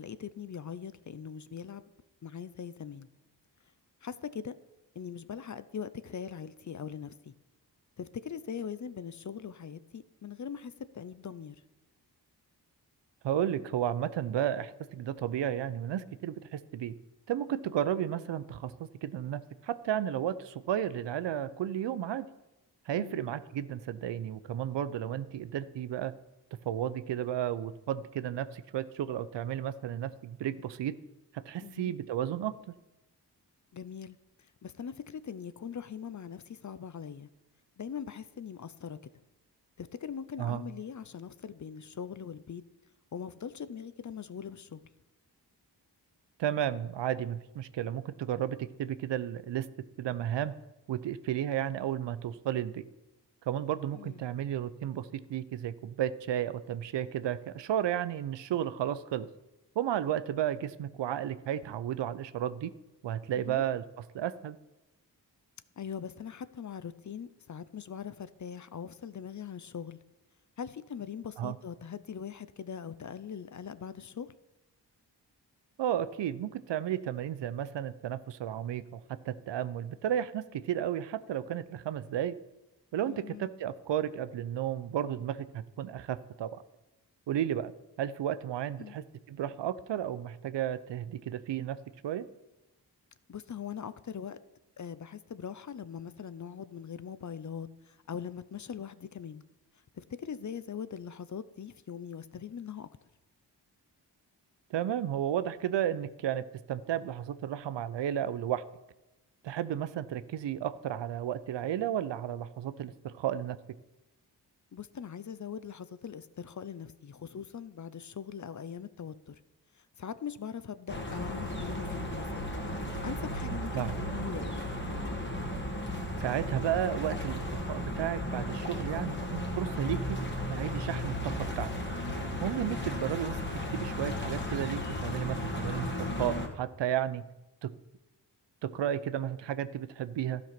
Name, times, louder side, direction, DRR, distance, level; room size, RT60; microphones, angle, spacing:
voice 1, 0.0-1.8 2.2-3.1 4.0-4.5 5.0-7.3 8.0-11.6 22.9-23.3 31.6-31.9 33.7-34.2 34.6-37.3 37.8-39.0 39.8-42.6 43.1-44.8 53.9-54.2 63.4-63.6 65.8-70.0 70.6-74.3 83.0-83.5 88.8-89.0 93.3-94.4 94.8-99.4 100.0-102.9 114.7-119.4 120.0-122.6 123.0-124.6 132.6-133.0, left 7 dB, 45° left, 15 dB, 0.6 m, -41 dB
voice 2, 13.2-16.9 17.3-22.3 22.9-26.1 26.7-30.9 31.5-32.5 40.4-40.6 46.4-49.7 50.0-50.5 50.9-52.8 53.5-59.3 59.8-62.7 63.0-64.6 71.4-71.5 75.8-79.0 79.2-82.3 82.9-86.6 87.3-87.7 88.0-91.8 92.0-92.3 104.7-108.6 109.4-113.6 123.7-123.9 126.2-127.4 127.7-130.2 130.5-131.7 132.4-133.4 133.7-135.9 136.2-137.2 137.6-137.7 138.6-140.4, right 10 dB, 80° right, 15 dB, 0.6 m, -33 dB
sound 1, 120.9-136.5, left 1 dB, 25° left, 2.2 m, -35 dB
12.5 x 5.3 x 5.9 m, 0.99 s
cardioid pair, 40°, 42 cm